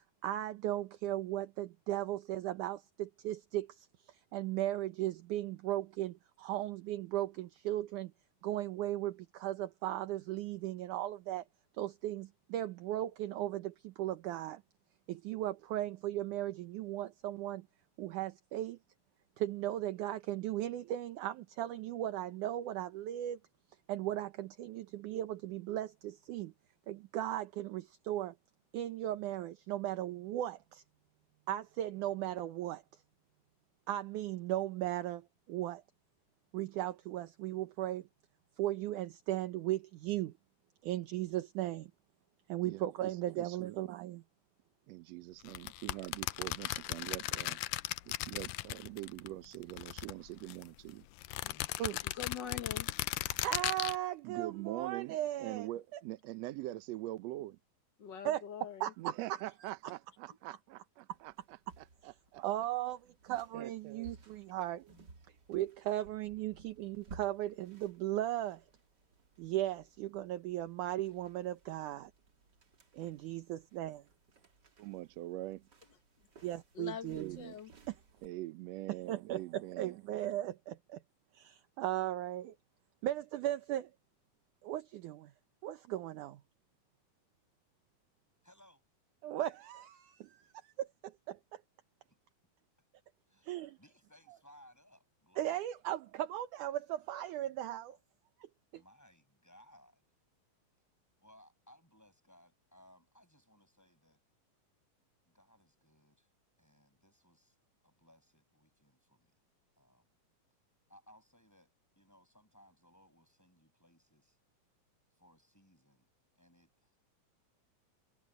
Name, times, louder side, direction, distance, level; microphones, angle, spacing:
voice 1, 0.2-8.1 8.4-11.4 11.8-14.6 15.1-17.7 18.0-18.8 19.4-23.4 23.9-26.5 26.9-28.3 28.7-30.8 31.5-33.0 33.9-35.8 36.5-38.1 38.6-40.3 40.8-41.9 42.5-44.2 51.8-52.0 53.4-55.7 58.2-58.4 58.8-59.1 62.0-64.9 65.5-68.6 69.4-72.1 72.9-74.0 76.4-77.4 77.9-78.0 79.1-81.0 81.3-82.5 83.0-83.9 84.6-85.3 85.6-86.4 89.2-90.5 90.8-91.6 93.4-93.8 95.4-97.9 98.4-98.8, right 13 dB, 70° right, 2.3 m, -37 dB
voice 2, 42.6-43.8 44.9-47.6 48.0-51.1 54.2-57.6 59.0-62.4 63.3-64.1 74.8-75.7 77.1-77.6 78.2-80.0, right 16 dB, 85° right, 1.5 m, -44 dB
sound 1, 45.5-49.3 49.5-50.7 51.2-54.0, left 17 dB, 80° left, 2.2 m, -37 dB
voice 3, 52.0-52.9 58.0-58.9 76.7-77.7, left 8 dB, 60° left, 1.1 m, -44 dB
sound 2, 61.1-78.3, right 3 dB, 35° right, 2.4 m, -59 dB
voice 4, 88.4-88.8 92.1-92.2 93.3-95.8 97.5-98.0 98.7-100.0 101.2-104.2 105.3-106.3 106.6-107.6 107.8-109.4 109.8-110.2 110.9-114.4 115.1-116.1 116.4-117.0, equal, 5° left, 7.6 m, -64 dB
omnidirectional pair, 4.0 m